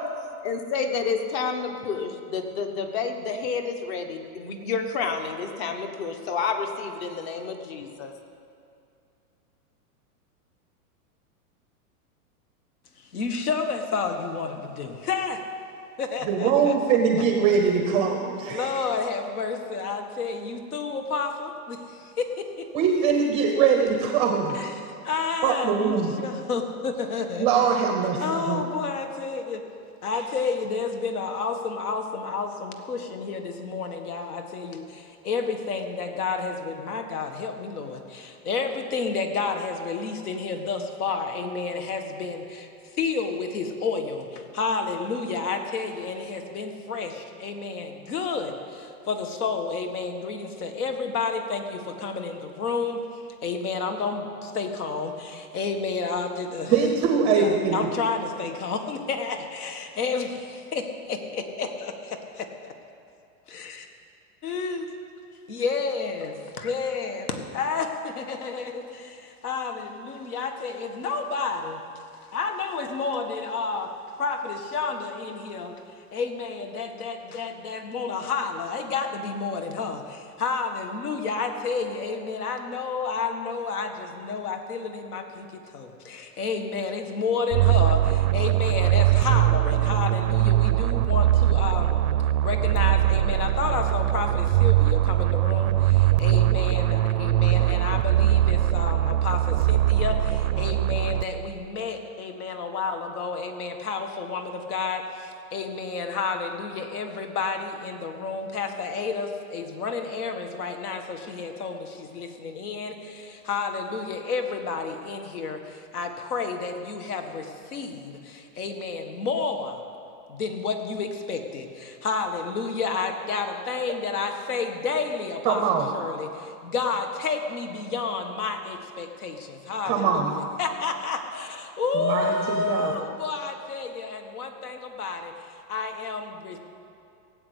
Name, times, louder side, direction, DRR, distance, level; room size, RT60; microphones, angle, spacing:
voice 1, 0.4-8.1, left 5 dB, 45° left, 6 dB, 1.4 m, -29 dB
voice 2, 13.1-15.4 16.0-16.8 18.5-22.7 24.5-24.7 25.0-27.5 28.2-29.6 30.0-42.7 43.0-56.7 57.2-60.3 60.7-60.8 61.1-61.9 63.5-63.9 64.4-64.9 65.5-71.8 72.3-73.9 74.2-75.7 76.1-91.9 92.4-119.8 120.3-125.6 125.9-136.6, left 4 dB, 75° left, 6 dB, 1.8 m, -30 dB
voice 3, 16.3-18.7 22.7-24.6 25.4-26.1 27.4-28.2 28.5-28.6 56.6-57.9 125.4-125.9 129.8-130.3 131.9-133.0, right 6 dB, 15° right, 3 dB, 0.5 m, -22 dB
sound 1, 87.5-101.6, right 14 dB, 65° right, 0.5 m, -21 dB
17.5 x 8.0 x 8.1 m, 2.5 s
supercardioid pair, 165°, 45 cm